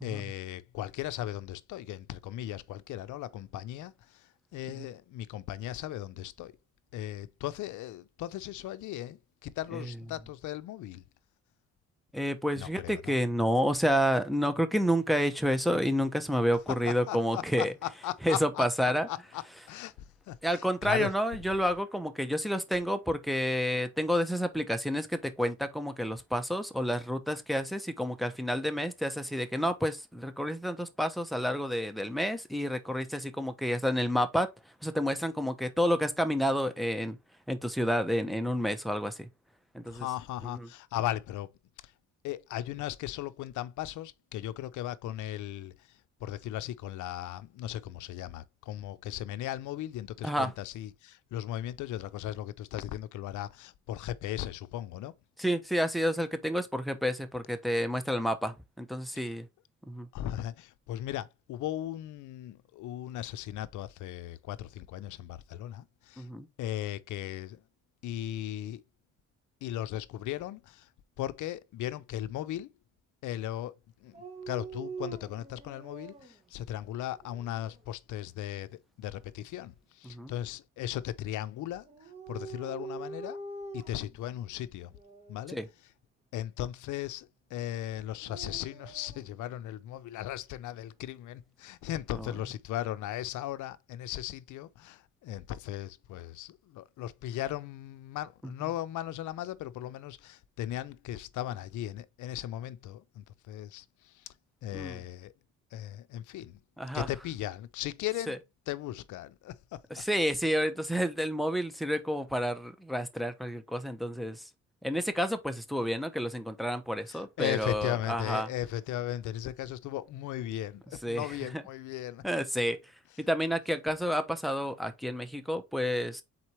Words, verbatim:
eh, cualquiera sabe dónde estoy, que entre comillas cualquiera, ¿no? La compañía, eh, mi compañía sabe dónde estoy. Eh, ¿tú, hace, ¿Tú haces eso allí, eh? ¿Quitar los Eh, datos del móvil? eh, pues No fíjate creo, ¿no? que no, o sea, no creo que nunca he hecho eso y nunca se me había ocurrido como que eso pasara. Al contrario, Claro, ¿no? Yo lo hago como que yo sí los tengo porque tengo de esas aplicaciones que te cuenta como que los pasos o las rutas que haces y como que al final de mes te hace así de que no, pues recorriste tantos pasos a lo largo de- del mes y recorriste así como que ya está en el mapa, o sea, te muestran como que todo lo que has caminado en, en tu ciudad en, en un mes o algo así. Entonces, ja, ja, ja. ujú. Ah, vale, pero eh, hay unas que solo cuentan pasos, que yo creo que va con el, por decirlo así, con la, no sé cómo se llama, como que se menea el móvil y entonces Ajá. cuenta así los movimientos y otra cosa es lo que tú estás diciendo que lo hará por G P S, supongo, ¿no? Sí, sí, así, o sea, el que tengo es por G P S porque te muestra el mapa. Entonces sí. Ujú. Pues mira, hubo un, un asesinato hace cuatro o cinco años en Barcelona Ujú. eh, que, y, y los descubrieron porque vieron que el móvil, eh, lo- claro, tú cuando te conectas con el móvil se triangula a unas postes de, de- de repetición. Ujú. Entonces, eso te triangula, por decirlo de alguna manera, y te sitúa en un sitio, ¿vale? Sí. Entonces, eh, los asesinos se llevaron el móvil a la escena del crimen y entonces lo No. situaron a esa hora en ese sitio. Entonces, pues lo- los pillaron, ma- Ujú. no manos en la masa, pero por lo menos tenían que estaban allí en, e- en ese momento. Entonces, Mm. eh, eh, en fin, que te Ajá. pillan. Si Sí. quieren, te buscan. Sí, sí, ahorita o sea, el, el móvil sirve como para r- rastrear cualquier cosa, entonces, en ese caso, pues estuvo bien, ¿no? Que los encontraran por eso, pero, ajá, Efectivamente, efectivamente. En ese caso estuvo muy bien. sí, No bien, muy bien. sí. Y también aquí acaso ha pasado aquí en México, pues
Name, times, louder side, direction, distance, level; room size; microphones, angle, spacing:
voice 1, 0.0-6.5 6.9-11.0 12.6-13.2 16.9-18.6 19.1-19.9 20.3-21.1 39.9-41.5 41.8-41.9 42.2-55.1 59.2-59.3 60.1-66.3 66.6-67.6 68.0-68.8 69.6-70.9 71.2-72.7 73.2-73.7 74.0-81.9 82.3-83.4 83.7-84.9 85.3-85.6 86.3-104.2 104.6-105.3 105.7-106.6 106.9-108.4 108.7-109.8 117.1-122.2, left 13 dB, 75° left, 0.6 m, -37 dB
voice 2, 12.1-17.7 18.2-19.1 20.4-34.5 34.8-37.2 37.5-39.3 39.7-40.1 40.4-40.7 50.2-50.5 55.4-59.5 59.9-60.1 66.2-66.5 80.0-80.3 85.5-85.7 92.1-92.3 104.7-105.0 106.8-107.1 108.3-108.4 109.9-114.5 114.8-118.5 121.0-121.3 121.5-121.6 122.2-122.8 123.2-126.2, equal, ahead, 0.7 m, -30 dB
Dog, 74.1-76.3 77.0-77.7 81.8-84.2 84.9-85.4 88.0-89.3, right 4 dB, 20° right, 1.2 m, -44 dB
4.3 x 4.1 x 3.0 m
cardioid pair, 90°, 30 cm